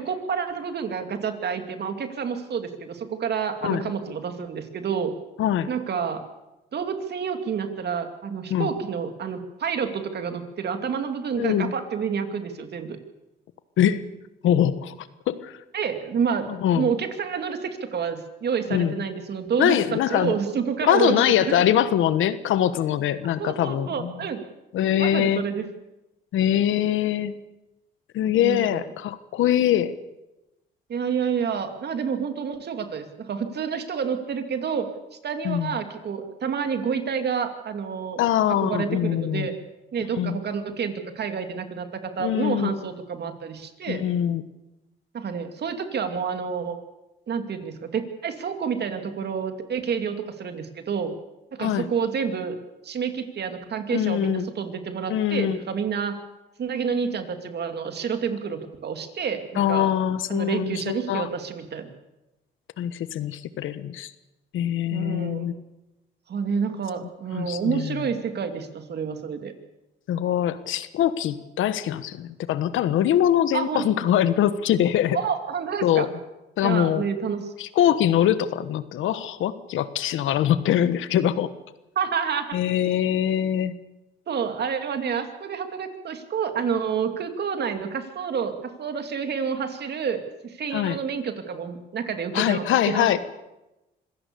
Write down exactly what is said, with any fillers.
ここから部分がガチャって開いて、まあ、お客さんもそうですけど、そこからあの貨物も出すんですけど、はい、なんか動物専用機になったらあの飛行機の、うん、あのパイロットとかが乗ってる頭の部分がガバッて上に開くんですよ、全部。えおで、まあ、うん、もうお客さんが乗る席とかは用意されてないんで、うん、その動物たちをそこから窓ないやつありますもんね、貨物ので、なんか多分。そうそうそう、うん、えー、まさにそれです。えー、すげえ、かっこいい。いやいやいや、なでも本当面白かったです。なんか普通の人が乗ってるけど、下には結構たまにご遺体があの運ばれてくるので、ね、どっか他の県とか海外で亡くなった方の搬送とかもあったりして、うん、なんかね、そういう時はもうあの、なんていうんですか、でっかい倉庫みたいなところで計量とかするんですけど、なんかそこを全部締め切って、あの関係者をみんな外に出てもらって、うん、なんかみんな、つなぎの兄ちゃんたちもあの白手袋とかをして、あその霊柩車に引き渡しみたいな。大切にしてくれるんです。へえー。あね、なんか、うん、面白い世界でした、それはそれで。すごい。飛行機大好きなんですよね。てか、多分乗り物全般が割と好きで。あ、何ですか。そう。だからもう、ね、飛行機乗るとか乗って、わっきわっきしながら乗ってるんですけど。へえー。そう、あれはね、あそこで働くと飛行、あのー、空港内の滑走路、滑走路周辺を走る専用の免許とかも中で受けてるんですけど、はいはいはい。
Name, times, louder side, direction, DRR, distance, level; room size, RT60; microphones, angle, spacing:
voice 1, 0.0-5.1 5.7-6.2 6.7-13.0 15.7-21.2 23.4-24.4 25.0-25.7 28.4-28.9 30.9-34.9 35.2-38.2 38.5-39.5 39.9-44.0 45.1-46.8 47.3-51.1 51.5-52.5 52.8-56.2 56.6-59.9 60.3-61.9 64.9-65.5 66.3-69.5 73.5-73.8 75.1-76.1 76.6-77.5 82.0-82.6 84.3-93.2, right 6 dB, 55° right, 7 dB, 2.5 m, -29 dB
voice 2, 11.4-11.7 13.8-14.0 14.4-15.6 16.5-16.9 18.7-18.9 19.6-20.3 20.8-24.1 24.7-25.4 26.3-27.3 28.1-30.0 35.4-35.8 38.2-39.5 40.2-40.4 42.2-42.8 43.9-44.4 51.6-51.9 53.9-54.5 55.1-55.6 59.6-61.3 62.8-64.1 64.5-65.5 67.3-68.0 70.1-75.2 75.8-76.1 76.6-77.0 77.6-81.5 82.5-83.7 90.7-91.0 92.3-93.2, left 11 dB, 80° left, 13 dB, 1.2 m, -23 dB
25.0 x 17.0 x 6.9 m, 0.99 s
cardioid pair, 90°, 20 cm